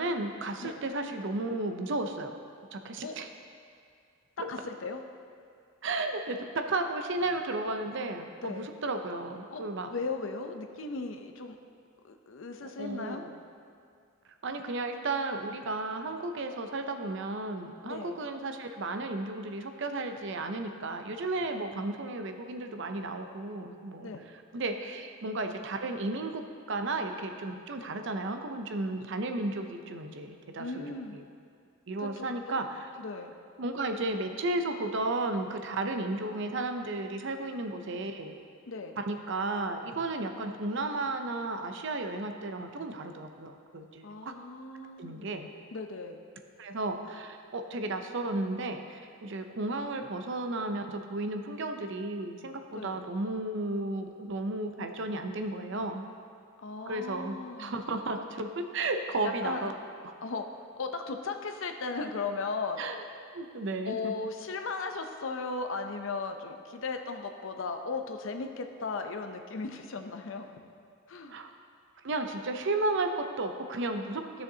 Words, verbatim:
저는 갔을 때 사실 너무 무서웠어요. 도착했을 때. 딱 갔을 때요? 네, 도착하고 시내로 들어가는데 너무 무섭더라고요. 어, 막 왜요? 왜요? 느낌이 좀 으스스했나요? 음. 아니 그냥 일단 우리가 한국에서 살다 보면 네. 한국은 사실 많은 인종들이 섞여 살지 않으니까 요즘에 뭐 방송에 외국인들도 많이 나오고 뭐 네. 근데 뭔가 이제 다른 이민 국가나 이렇게 좀, 좀 다르잖아요. 한국은 좀 단일 민족이 좀 이제 대다수족이 음. 이루어 사니까 네. 뭔가 이제 매체에서 보던 그 다른 인종의 사람들이 살고 있는 곳에 네. 가니까 이거는 약간 동남아나 아시아 여행할 때랑 조금 다르더라고요. 그 이제 아. 딱 게. 네네. 그래서 어 되게 낯설었는데 이제 공항을 벗어나면서 보이는 풍경들이 생각보다 네. 너무 너무 발전이 안 된 거예요. 그래서 아. 좀 겁이 나서 약간 어 어 딱 도착했을 때는 그러면 네. 어 실망하셨어요? 아니면 좀 기대했던 것보다 '어 더 재밌겠다.' 이런 느낌이 드셨나요? 그냥 진짜 실망할 것도 없고 그냥 무섭기만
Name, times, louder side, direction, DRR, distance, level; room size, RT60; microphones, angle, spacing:
voice 1, 0.0-2.3 2.7-3.3 4.4-4.5 5.8-9.9 12.6-13.3 14.4-26.4 26.7-31.2 31.9-32.9 33.6-38.3 39.0-44.3 45.0-45.5 46.6-56.1 56.9-59.7 60.0-60.1 62.8-63.0 63.3-64.1 71.3-71.5 72.0-74.4, right 2 dB, 60° right, 6 dB, 0.6 m, -34 dB
voice 2, 4.4-5.0 8.4-8.7 9.5-11.6 12.0-13.3 17.8-18.2 24.0-24.2 30.6-31.2 32.0-32.6 33.0-33.3 38.7-39.0 44.0-45.3 45.7-46.2 52.7-53.0 56.6-57.7 59.2-59.7 60.2-62.8 63.9-70.5 71.1-71.4, left 4 dB, 65° left, 6 dB, 0.6 m, -37 dB
13.5 x 6.5 x 2.8 m, 2.3 s
head